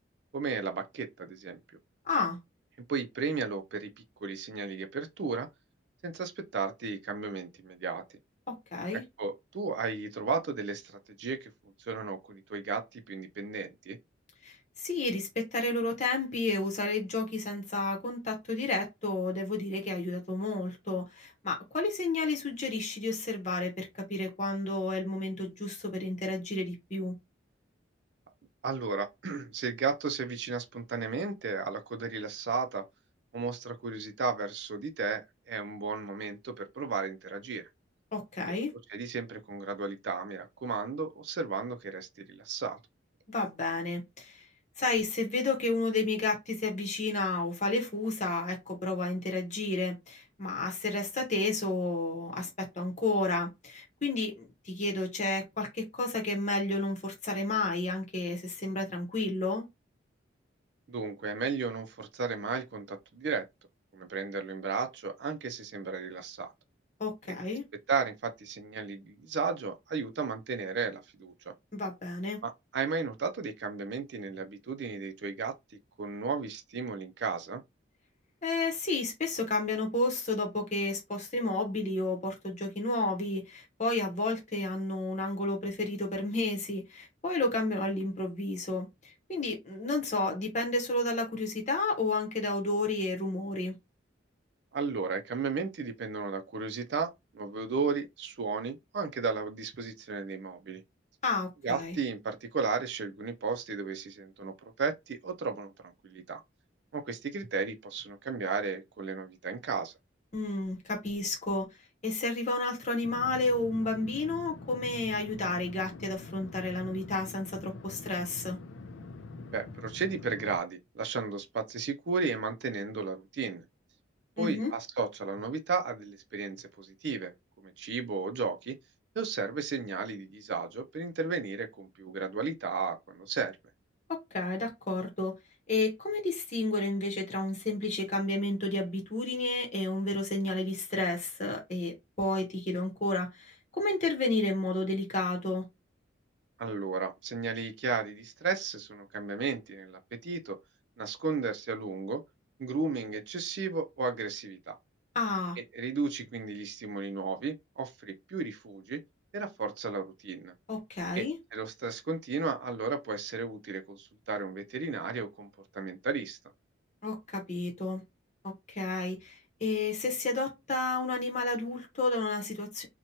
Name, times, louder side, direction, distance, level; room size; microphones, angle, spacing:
voice 1, 0.3-1.6 2.9-3.9 4.2-5.5 6.0-8.0 9.2-10.8 11.2-11.5 11.9-14.0 28.6-32.8 33.3-35.2 35.5-37.6 38.9-42.8 60.9-63.4 63.9-66.5 67.9-71.5 72.4-75.5 76.0-77.6 94.7-100.8 101.6-106.4 106.9-109.9 119.5-123.6 124.4-127.3 127.6-128.8 129.2-133.6 146.6-150.6 151.0-152.2 152.6-154.8 155.7-159.0 159.3-160.5 161.1-161.2 161.5-166.4, right 4 dB, 60° right, 0.4 m, -34 dB
voice 2, 2.0-2.4 8.5-9.0 14.4-27.1 38.1-38.7 43.3-44.4 44.8-59.6 67.0-67.6 71.7-72.4 78.4-93.8 101.2-102.0 110.3-111.7 112.0-118.6 124.4-124.7 134.3-135.4 135.7-145.7 155.1-155.6 160.7-161.4 167.0-168.0 168.4-172.9, left 2 dB, 35° left, 0.9 m, -31 dB
sound 1, 113.0-120.6, left 3 dB, 80° left, 0.4 m, -45 dB
2.8 x 2.2 x 2.6 m
head